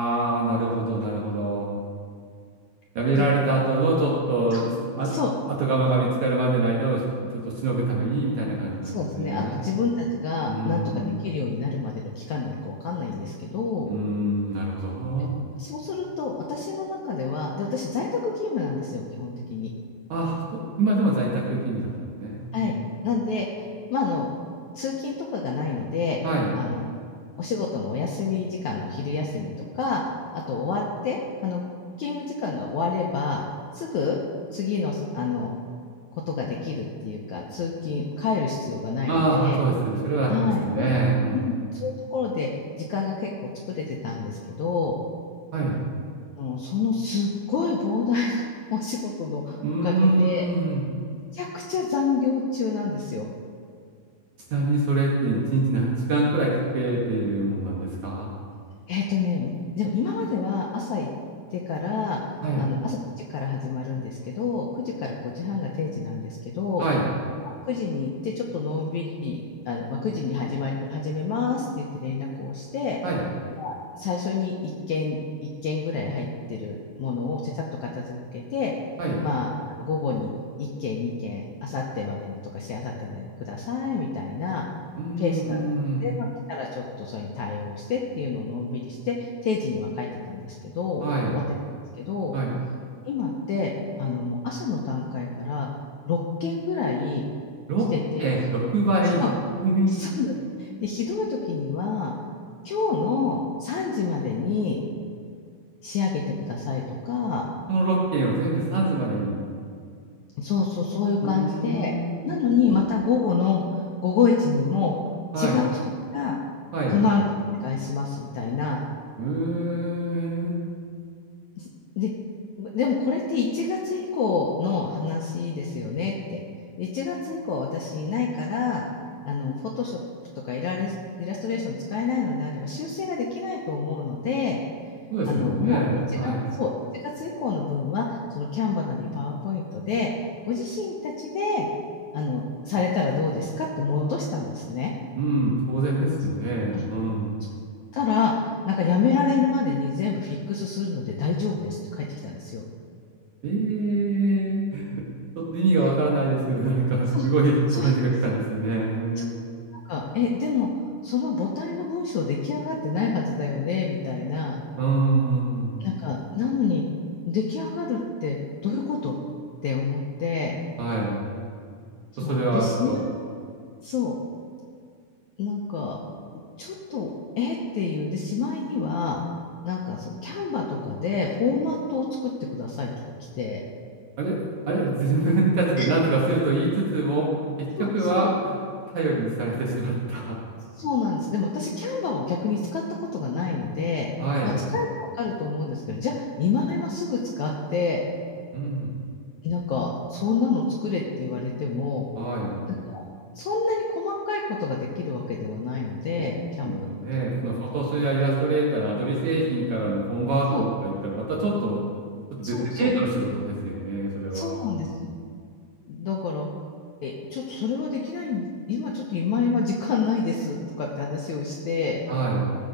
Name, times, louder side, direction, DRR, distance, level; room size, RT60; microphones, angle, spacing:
voice 1, 0.0-1.7 3.0-4.7 5.0-5.1 5.6-9.6 10.5-11.2 13.9-15.3 20.1-22.9 26.2-26.5 39.1-41.5 45.5-45.8 49.6-50.8 54.5-58.3 62.4-62.7 66.8-67.0 73.0-73.2 79.0-79.2 85.0-86.0 91.0-91.4 92.3-92.5 97.7-97.9 98.2-99.3 99.6-100.1 107.7-109.4 111.2-112.4 115.3-115.6 116.7-117.0 119.2-120.6 135.1-136.4 145.2-147.4 153.4-155.0 155.4-159.3 164.8-165.9 170.8-171.2 172.2-173.0 184.2-184.4 184.7-187.3 187.6-188.5 188.9-190.4 194.2-194.6 198.5-199.0 202.2-202.6 206.2-206.3 206.6-211.8 212.3-214.5 222.1-222.5, right 2 dB, 55° right, -3 dB, 2.6 m, -25 dB
voice 2, 8.9-13.9 15.6-19.7 22.5-22.7 23.0-24.3 24.7-26.2 26.5-26.8 27.4-30.0 30.3-31.6 32.0-33.4 33.7-34.2 34.5-35.5 36.3-39.6 40.3-40.9 41.7-42.5 42.8-43.3 43.7-45.0 46.4-50.5 51.3-53.3 58.9-59.5 59.8-61.1 61.5-66.9 67.4-73.0 73.5-75.2 75.6-78.7 79.2-79.5 79.8-80.3 80.6-84.7 85.2-85.6 86.0-91.0 91.3-91.4 92.0-92.3 93.1-93.7 94.0-95.7 96.1-97.2 97.9-98.3 99.2-99.3 99.9-100.3 100.6-102.1 102.6-104.8 105.8-107.4 110.4-111.9 112.2-114.9 115.4-116.4 116.9-117.2 117.5-118.8 121.6-121.7 122.0-122.1 122.6-126.4 126.8-128.8 129.2-130.0 130.4-134.6 135.2-135.8 136.2-136.3 136.6-136.7 137.0-140.1 140.4-141.7 142.1-144.9 146.7-146.8 147.9-152.6 157.1-157.3 157.7-157.9 159.9-164.6 165.8-166.8 167.3-168.4 168.6-169.2 169.6-170.5 172.2-172.9 173.8-174.2 175.4-176.0 176.6-177.1 177.4-179.2 179.6-183.6 185.8-185.9 187.8-188.3 190.7-194.1 194.4-198.0 199.4-202.1 202.7-203.1 203.3-206.8 210.5-210.7 212.4-212.9 214.3-214.9 215.8-216.5 217.0-222.0, left 5 dB, 70° left, -1 dB, 1.8 m, -27 dB
18.5 x 7.6 x 5.2 m, 2.2 s
omnidirectional pair, 4.5 m